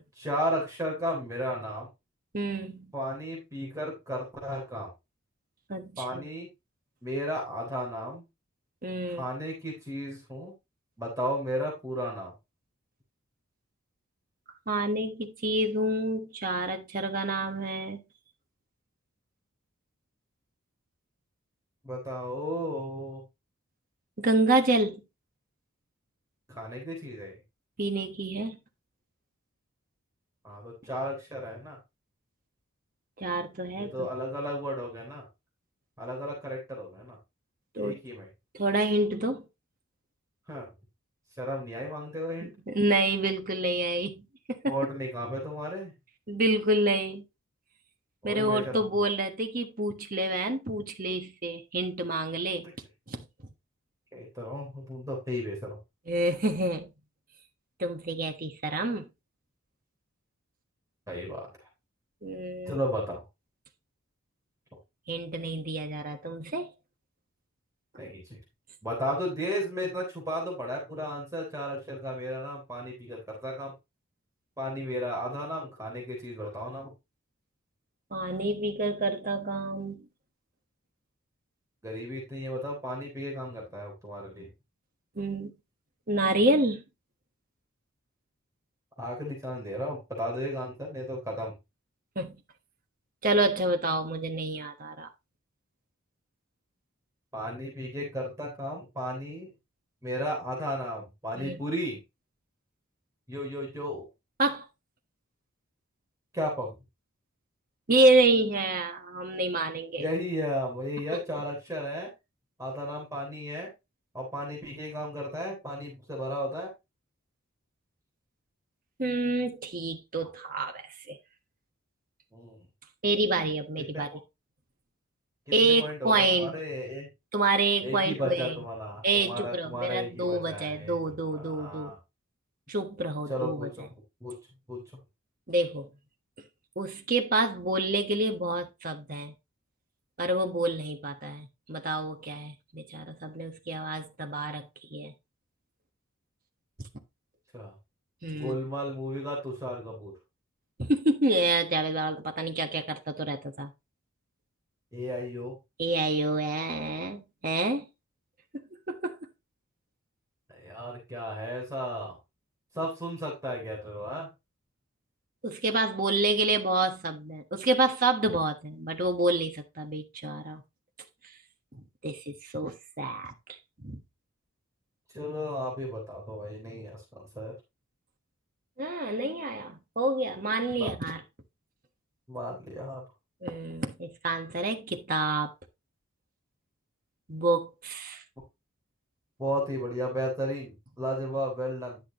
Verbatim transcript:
चार अक्षर का मेरा नाम, हम्म। पानी पीकर करता है काम। अच्छा। पानी मेरा आधा नाम, हम्म। खाने की चीज हूँ, बताओ मेरा पूरा नाम। खाने की चीज हूँ, चार अक्षर का नाम है। बताओ। गंगा जल। खाने की चीज है। पीने की है। हाँ तो चार अक्षर है ना। चार तो है ये तो पर। अलग अलग वर्ड हो गए ना, अलग अलग करेक्टर हो गए ना, तो एक ही में। थोड़ा हिंट दो। हाँ, शर्म नहीं आई मांगते हो हिंट? नहीं, बिल्कुल नहीं आई। होठ नहीं कांपे तुम्हारे? बिल्कुल नहीं। मेरे और और तो बेशरम। बोल रहे थे कि पूछ ले बहन, पूछ ले, इससे हिंट मांग ले। कहता हूँ तुम तो ही बेशरम। तुमसे कैसी शर्म। सही बात है। चलो बताओ। हिंट नहीं दिया जा रहा तुमसे। नहीं जी, बता दो। देश में इतना छुपा दो पड़ा है पूरा आंसर। चार अक्षर का मेरा नाम, पानी पीकर करता काम। पानी मेरा आधा नाम, खाने की चीज बताओ ना। पानी पीकर करता काम। गरीबी इतनी है, बताओ पानी पी के काम करता है तुम्हारे लिए। हम्म, नारियल। आखिरी चांस दे रहा हूँ, बता दो एक आंसर, नहीं तो खत्म। चलो अच्छा बताओ, मुझे नहीं याद आ रहा। पानी पी के करता काम, पानी मेरा आधा नाम, पानी हम्म। पूरी। यो यो यो। हाँ, क्या पाओ? ये नहीं है। हम नहीं मानेंगे। यही है, वही है, चार अक्षर है। आधा नाम पानी है, और पानी पी के काम करता है, पानी से भरा होता है। हम्म, ठीक तो था वैसे। हम्म, मेरी बारी, अब मेरी कितने बारी। कितने एक पॉइंट हो गए पॉइंट। तुम्हारे? तुम्हारे एक एक ही पॉइंट हुए। बचा तुम्हारा। ए चुप तुम्हारा रहो, तुम्हारा मेरा एक ही दो बचा बचा है, है। दो दो दो दो। हाँ। चुप रहो, चलो दो पूछो। बचा है। पूछ पूछो। देखो, उसके पास बोलने के लिए बहुत शब्द हैं, पर वो बोल नहीं पाता है। बताओ वो क्या है। बेचारा, सबने उसकी आवाज दबा रखी है। अच्छा, हम्म। गोलमाल मूवी का तुषार कपूर। ये जावेद बाबा तो पता नहीं क्या क्या करता तो रहता था। ए आई ओ। ए आई ओ है, है? यार क्या है ऐसा, सब सुन सकता है क्या तो? हाँ, उसके पास बोलने के लिए बहुत शब्द हैं, उसके पास शब्द बहुत हैं, बट वो बोल नहीं सकता बेचारा। This is so sad. चलो आप ही बता दो भाई, नहीं है इसका आंसर। हाँ, नहीं आया, हो गया, मान लिया हार। मान लिया हार। हम्म, इसका आंसर है किताब, बुक्स। बहुत ही बढ़िया, बेहतरीन, लाजवाब, वेल डन।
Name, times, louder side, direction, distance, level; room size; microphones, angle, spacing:
voice 1, 0.2-1.9 2.9-4.9 6.0-6.5 7.0-8.2 9.2-10.5 11.0-12.3 21.8-23.2 26.5-27.4 30.4-31.8 33.8-35.3 36.0-37.2 37.8-38.3 40.5-40.7 41.4-42.5 44.7-45.9 48.2-48.9 54.1-55.8 61.1-61.5 62.7-63.2 68.0-68.4 68.8-73.7 74.6-76.9 81.8-84.5 89.0-91.6 97.3-99.5 100.0-102.0 103.3-104.1 106.3-106.8 110.0-112.1 112.6-113.7 114.1-116.7 122.3-122.6 123.9-124.0 125.5-127.1 127.8-131.0 131.3-132.0 133.3-133.8 134.2-134.3 134.7-134.8 147.5-147.7 148.3-150.1 154.9-155.6 160.5-162.2 162.7-164.3 175.1-177.5 180.8-180.9 182.3-183.0 189.4-192.0, equal, 15° right, 3.6 m, -34 dB
voice 2, 2.3-2.9 5.7-6.3 8.8-9.2 14.7-18.0 24.2-25.0 27.8-28.6 33.2-34.1 37.7-38.0 38.5-39.4 42.4-44.6 46.3-47.2 48.2-52.7 53.1-53.2 56.1-56.9 57.8-59.1 62.2-62.8 65.1-66.7 78.1-80.1 85.2-85.5 86.1-86.8 92.1-92.4 93.2-95.1 101.3-101.6 104.4-104.7 107.9-110.1 111.1-111.2 119.0-121.2 123.0-124.1 125.5-126.6 127.3-128.6 129.0-131.9 132.7-133.7 135.5-135.9 136.8-139.3 140.2-145.1 148.2-148.6 150.8-153.7 155.8-157.9 158.5-159.2 165.4-170.6 171.7-174.0 178.8-181.2 183.4-185.5 187.3-188.2, right 2 dB, 40° right, 1.3 m, -28 dB
11.0 x 6.3 x 3.0 m
head